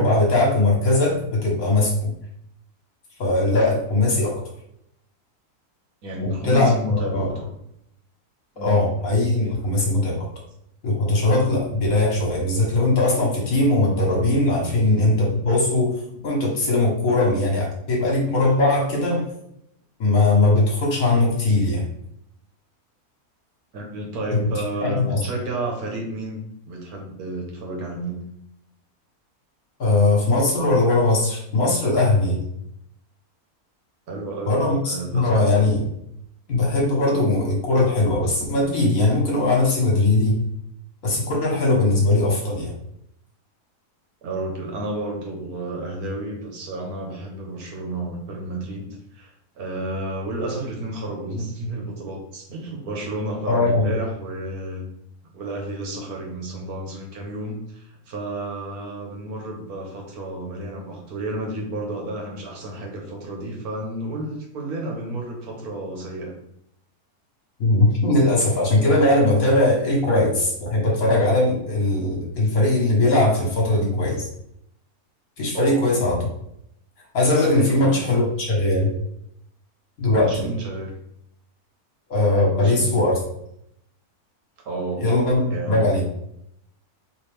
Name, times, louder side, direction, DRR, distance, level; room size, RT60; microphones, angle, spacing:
voice 1, 0.0-2.1 3.2-4.4 6.2-7.3 8.6-10.2 10.8-19.2 20.0-21.8 24.8-25.3 29.8-32.4 34.5-35.8 36.5-40.4 41.0-42.7 53.5-53.9 67.6-74.2 75.4-76.2 77.1-78.9 80.0-80.5 82.1-83.2 85.0-86.0, left 2 dB, 65° left, -2 dB, 1.6 m, -20 dB
voice 2, 6.0-7.4 8.5-8.7 23.7-28.2 34.1-35.4 37.1-37.3 44.2-48.9 49.1-54.9 55.3-66.3 70.7-70.8 75.5-76.1 77.5-78.2 80.1-81.0 82.5-83.1 84.6-85.0 85.5-85.8, right 1 dB, 75° right, 0 dB, 1.5 m, -31 dB
4.4 x 3.2 x 3.4 m, 0.74 s
omnidirectional pair, 1.6 m